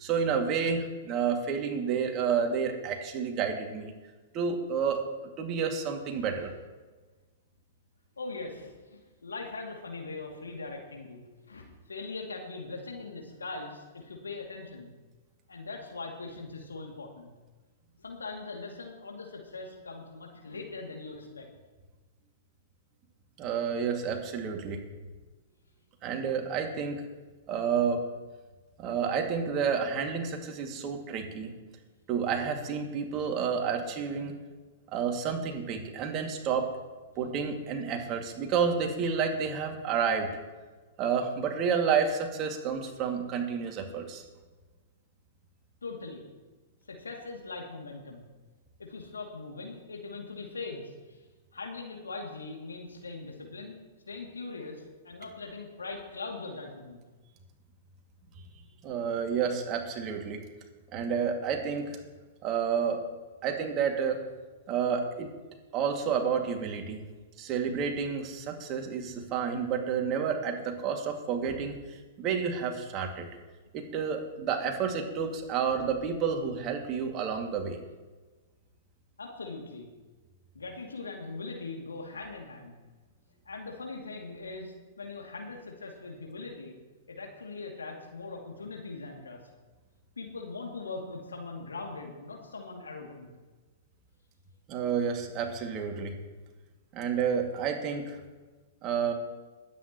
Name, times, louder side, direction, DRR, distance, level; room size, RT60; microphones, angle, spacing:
voice 1, 0.0-3.9 4.3-5.0 5.4-6.5 23.4-24.8 26.0-27.0 27.5-28.0 28.8-31.5 32.1-34.3 34.9-36.7 37.2-40.3 41.0-44.2 58.8-60.4 60.9-62.0 62.4-63.0 63.4-64.2 64.7-65.3 65.7-67.0 67.4-73.3 73.7-77.8 94.7-96.1 96.9-98.2 98.8-99.1, right 6 dB, 35° right, 2 dB, 2.3 m, -30 dB
voice 2, 8.2-14.9 15.5-17.3 18.0-21.5 45.8-46.2 46.9-48.2 48.8-51.2 51.5-53.7 54.1-57.0 79.2-79.9 80.5-82.7 83.5-86.8 87.1-89.4 90.2-93.3, left 3 dB, 85° left, 1 dB, 2.6 m, -41 dB
21.5 x 9.0 x 3.1 m, 1.3 s
hypercardioid pair, 110°, 0 cm